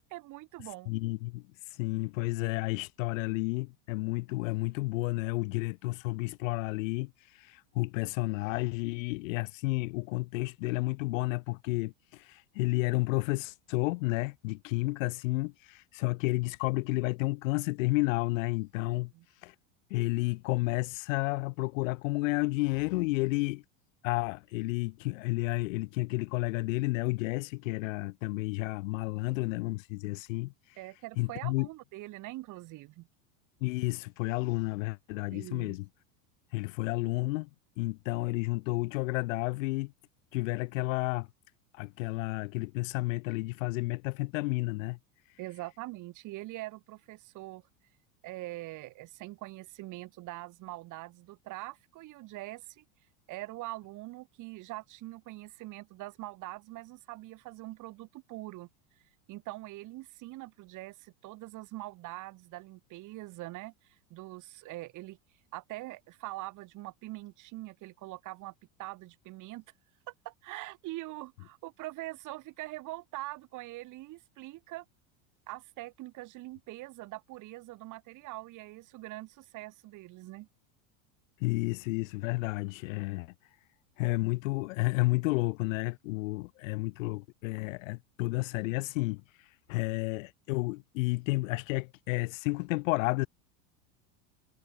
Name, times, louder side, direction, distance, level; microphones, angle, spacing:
voice 1, 0.1-0.9 18.9-19.2 30.8-33.1 35.3-35.8 45.4-47.6 48.2-52.8 53.3-58.7 59.3-65.2 65.5-68.5 68.8-69.6 70.2-74.8 75.5-80.5, right 19 dB, 45° right, 2.2 m, -43 dB
voice 2, 0.9-19.1 19.4-19.5 19.9-23.6 24.0-30.5 31.2-31.7 33.6-35.9 36.5-37.5 37.8-39.9 40.3-41.3 41.7-45.0 81.4-83.3 84.0-93.3, left 23 dB, 70° left, 1.3 m, -31 dB
supercardioid pair, 115°, 41 cm